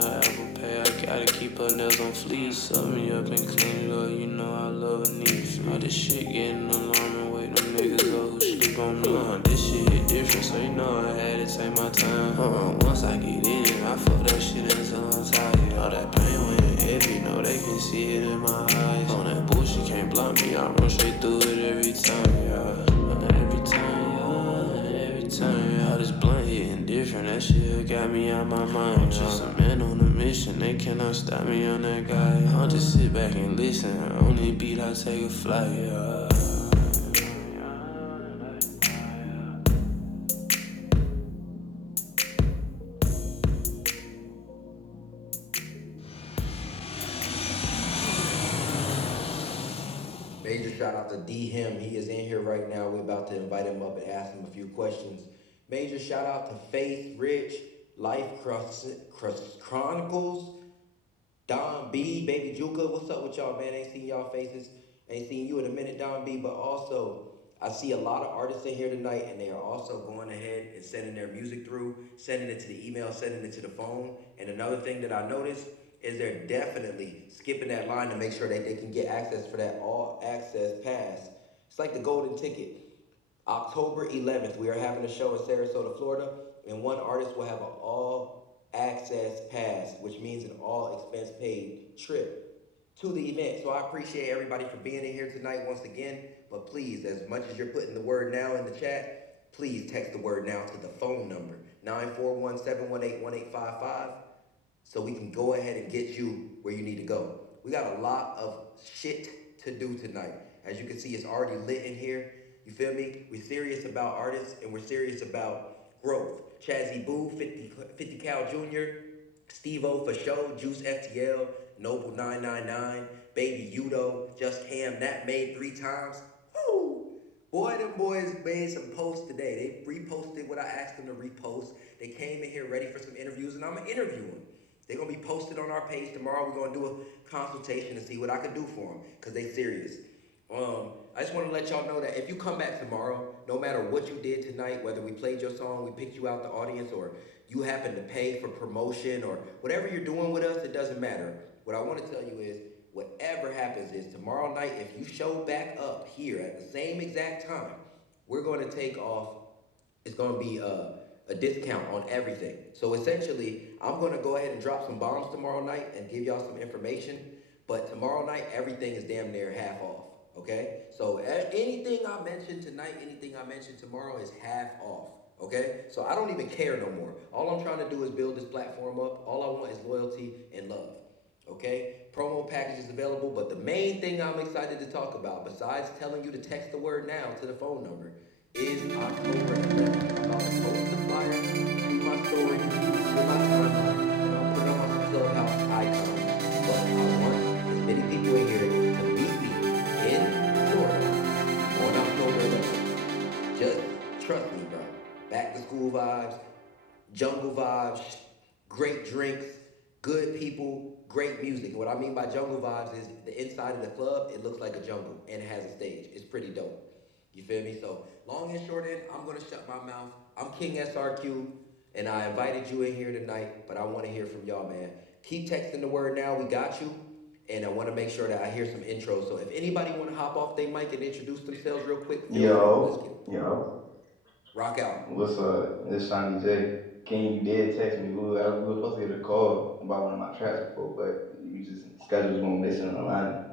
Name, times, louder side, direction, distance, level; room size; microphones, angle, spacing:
voice 1, 0.0-50.6, left 4 dB, 30° left, 0.6 m, -25 dB
voice 2, 50.4-55.2 55.7-57.6 58.0-60.5 61.5-64.7 65.1-67.1 67.6-71.9 72.2-74.1 74.4-75.6 76.0-81.3 81.7-82.7 83.5-86.3 86.6-88.3 88.7-91.7 92.0-92.3 93.0-96.2 96.5-99.1 99.5-104.1 104.9-106.4 106.6-107.3 107.6-110.3 110.6-112.2 112.7-115.6 116.0-116.3 116.6-118.9 119.5-121.5 121.8-123.1 123.4-126.2 126.5-127.0 127.5-134.4 134.9-139.0 139.2-140.0 140.5-140.9 141.1-151.3 151.7-152.5 152.9-157.8 158.3-159.3 160.0-160.9 161.3-167.2 167.7-170.0 170.3-175.0 175.4-180.9 181.5-181.8 182.1-188.1 188.5-191.4 191.8-192.6 193.1-196.4 196.7-197.4 197.7-199.6 200.0-201.1 201.8-202.7 203.5-203.9 204.2-204.9 205.3-206.4 207.1-208.2 208.7-209.6 210.0-210.8 211.1-216.7 217.3-218.0 218.3-220.1 220.4-221.5 221.9-224.9 225.2-227.0 227.5-232.7 234.5-235.0, left 5 dB, 65° left, 1.2 m, -33 dB
sound 1, 188.5-205.9, right 5 dB, 55° right, 0.8 m, -28 dB
voice 3, 232.3-232.8 233.3-233.6 235.1-236.6 237.1-241.8 242.1-243.3, left 1 dB, 15° right, 2.4 m, -27 dB
7.3 x 6.1 x 3.5 m
cardioid pair, 90°, 20 cm